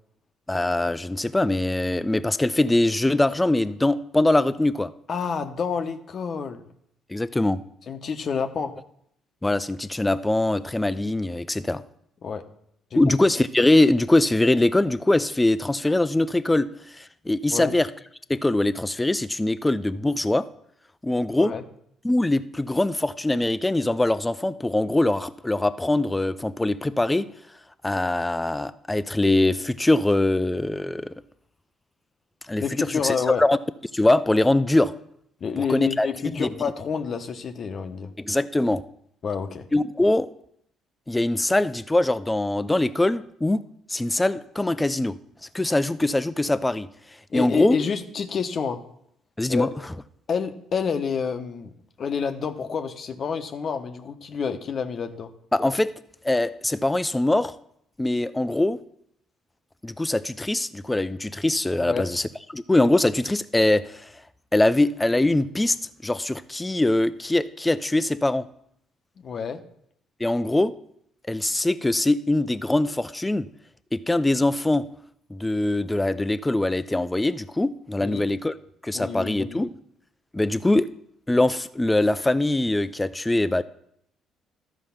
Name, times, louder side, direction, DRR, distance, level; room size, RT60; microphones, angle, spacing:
voice 1, 0.5-4.9 7.1-7.6 9.4-11.8 13.0-17.9 18.3-20.5 21.0-21.5 22.0-27.3 27.8-31.1 32.5-33.6 33.9-34.9 35.6-36.1 36.4-36.5 38.2-38.8 39.7-40.3 41.1-43.6 43.9-45.2 45.5-46.9 47.3-47.8 49.4-49.7 55.5-55.9 56.2-57.5 58.0-58.8 59.8-62.2 62.5-64.1 64.5-65.8 66.0-68.5 70.2-70.7 71.3-73.5 73.9-74.9 75.3-78.5 78.8-79.7 80.3-80.9 81.3-83.6, left 2 dB, 15° left, 14 dB, 0.6 m, -22 dB
voice 2, 5.1-6.6 7.9-8.7 12.2-12.4 12.9-13.0 17.5-17.7 21.4-21.6 32.6-33.4 35.4-38.1 39.2-39.7 47.3-48.8 49.5-49.7 50.3-51.7 52.0-55.3 61.8-62.1 69.2-69.6 78.0-78.2 78.9-79.6, left 6 dB, 50° left, 7 dB, 1.0 m, -28 dB
13.0 x 5.1 x 5.8 m, 0.71 s
hypercardioid pair, 50°, 0 cm